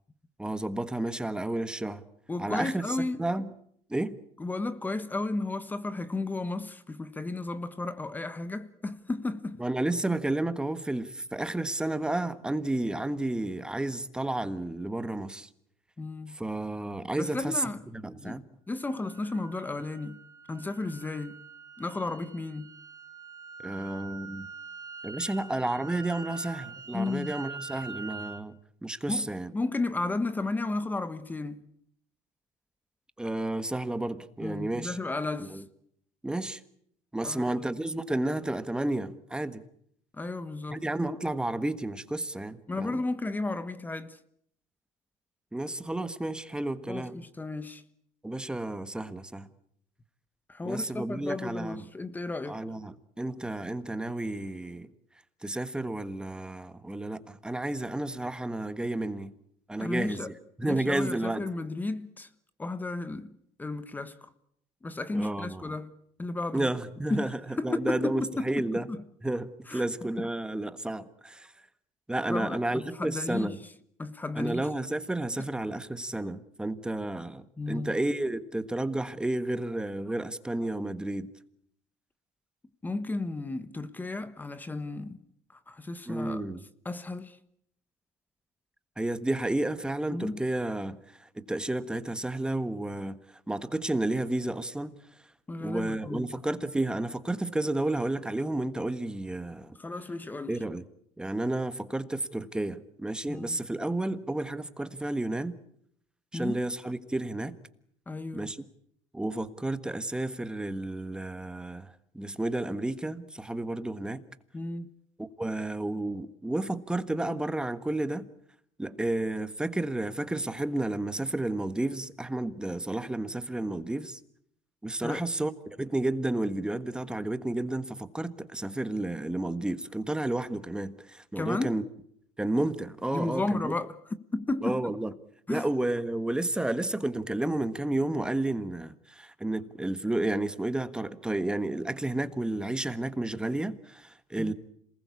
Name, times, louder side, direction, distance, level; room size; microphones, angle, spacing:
voice 1, 0.4-2.0 2.4-3.5 3.9-4.2 9.6-15.5 16.3-18.4 23.6-24.5 25.0-28.6 28.8-29.5 33.2-35.0 35.4-35.6 36.2-36.6 37.1-39.6 40.7-43.0 45.5-47.2 48.2-49.5 50.6-51.9 52.5-54.9 55.4-59.3 59.7-61.4 65.1-65.7 66.5-68.9 69.2-71.5 72.1-73.6 74.3-81.3 86.1-86.6 89.0-93.2 93.5-94.9 95.6-99.7 100.5-100.8 101.2-105.5 106.3-107.5 108.3-108.6 109.1-114.2 115.2-118.3 118.8-124.2 124.8-125.5 125.8-131.8 132.4-133.7 134.6-135.1 135.5-144.5, right 1 dB, 5° right, 1.5 m, -31 dB
voice 2, 2.3-3.2 4.4-9.6 16.0-16.4 17.2-17.8 18.2-18.4 18.7-20.2 20.5-21.4 21.8-22.7 26.9-27.4 29.1-29.3 29.5-31.6 34.4-35.6 37.2-37.4 40.1-40.8 42.7-44.2 46.9-47.8 50.5-52.6 59.8-60.3 60.6-62.3 62.6-63.3 63.6-64.1 64.8-65.9 66.2-66.7 67.1-67.3 67.6-68.4 68.7-68.8 69.7-70.3 72.3-73.5 74.0-74.6 77.6-77.9 82.8-85.2 85.7-86.4 86.8-87.4 90.1-90.4 95.5-96.3 99.7-100.6 103.3-103.6 106.3-106.6 108.1-108.5 114.5-114.9 125.0-125.2 131.4-131.7 133.1-134.0 134.3-134.8 135.5-135.7 144.4-144.5, left 2 dB, 15° left, 1.3 m, -33 dB
sound 1, 18.8-28.4, right 5 dB, 30° right, 2.8 m, -45 dB
27.5 x 20.0 x 8.5 m
cardioid pair, 120°, 12 cm